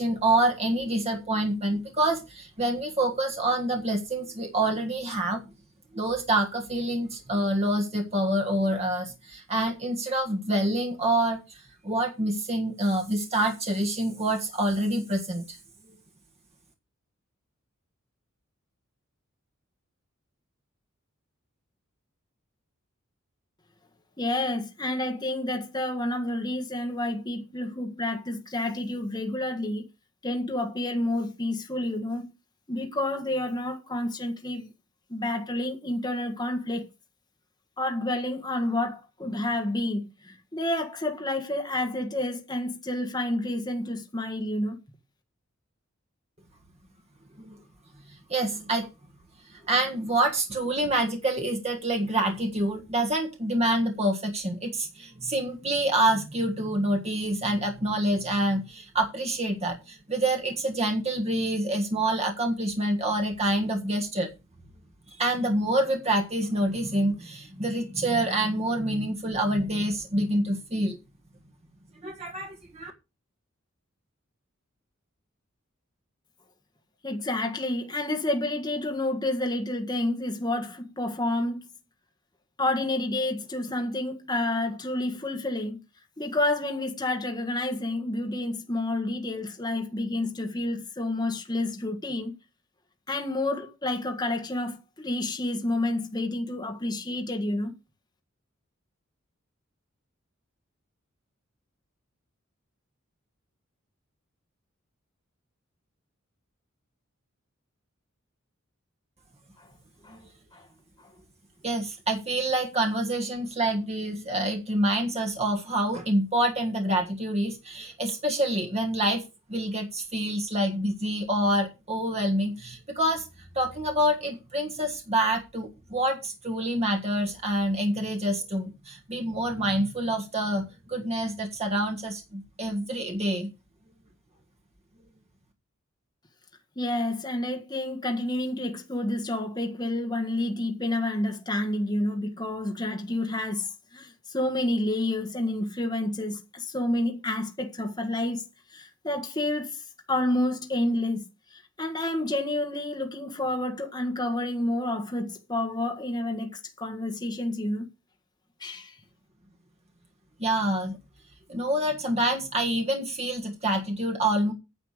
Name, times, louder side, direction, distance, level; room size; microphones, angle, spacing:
voice 1, 0.0-5.4 5.9-15.6 47.4-47.6 48.3-48.9 49.6-64.3 65.2-71.0 72.0-72.9 110.1-110.2 111.6-119.2 119.5-123.3 123.5-133.5 160.4-161.0 161.5-164.5, right 1 dB, 30° right, 1.6 m, -27 dB
voice 2, 24.2-29.8 30.2-32.3 32.7-34.7 35.1-36.9 37.8-44.8 77.0-81.7 82.6-85.8 86.2-92.3 93.1-97.7 109.6-109.7 110.0-110.2 110.5-110.7 111.0-111.1 136.8-148.4 148.7-149.8 150.1-151.2 151.5-157.9 158.6-159.0, left 1 dB, 20° left, 1.6 m, -29 dB
10.0 x 6.7 x 6.6 m
head